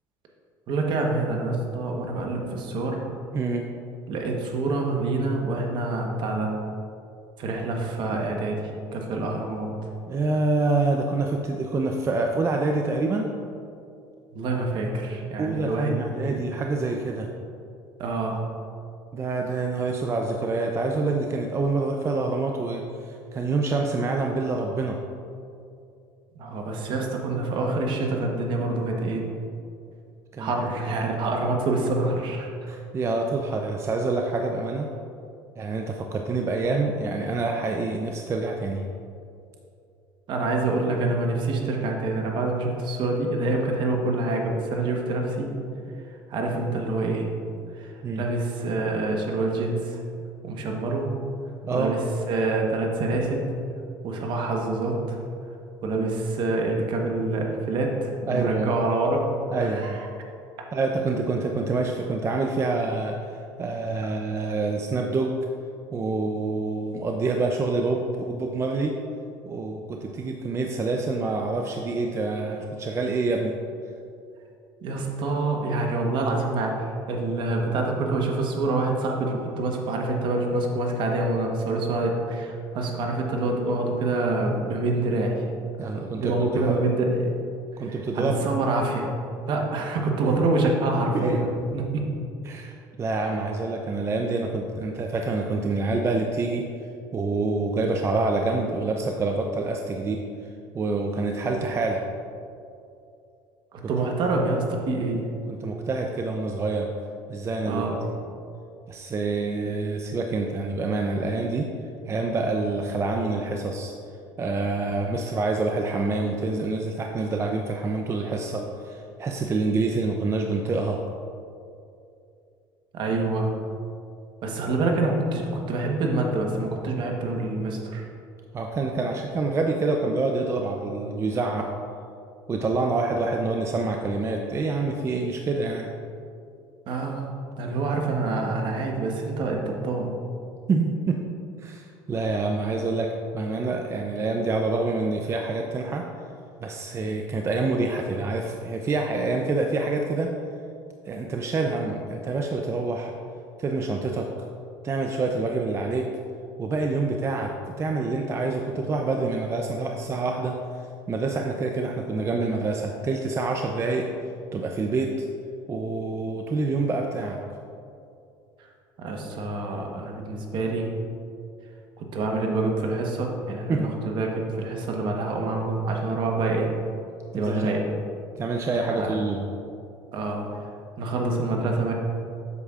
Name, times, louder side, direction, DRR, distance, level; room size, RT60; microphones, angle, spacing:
voice 1, 0.7-3.1 4.1-6.6 7.4-9.9 14.3-16.4 18.0-18.5 26.3-29.3 30.4-32.7 40.3-45.5 46.1-47.3 47.7-50.0 50.4-51.1 51.7-53.5 54.0-55.2 55.8-59.3 59.6-60.1 74.8-85.4 85.8-87.3 87.8-89.1 89.5-92.1 93.2-93.4 103.7-105.3 107.6-108.0 122.9-123.5 124.4-128.1 136.9-137.2 137.6-140.2 169.0-170.9 172.0-176.7 177.3-177.9 179.0-179.1 180.1-180.6 181.0-181.9, right 2 dB, 60° right, 1 dB, 1.1 m, -26 dB
voice 2, 10.1-13.3 15.4-17.3 19.1-25.0 30.3-30.5 32.7-34.9 35.6-38.8 48.0-48.2 51.6-52.0 58.2-58.7 59.5-60.0 60.7-65.4 65.9-68.9 69.5-73.6 85.8-86.8 87.8-88.4 91.1-91.4 92.4-96.7 97.1-100.2 100.7-102.0 105.5-106.9 107.3-107.9 108.9-111.7 112.1-113.9 114.4-121.0 128.5-131.7 132.5-135.9 140.7-141.2 141.6-146.0 146.6-150.3 151.1-153.1 153.6-154.3 154.8-156.1 156.6-160.6 161.1-164.1 164.5-165.3 165.7-167.4 173.7-173.9 177.3-177.7 178.4-179.4, right 3 dB, 30° right, 2 dB, 0.5 m, -27 dB
8.2 x 6.9 x 2.5 m, 2.5 s
supercardioid pair, 100°, 9 cm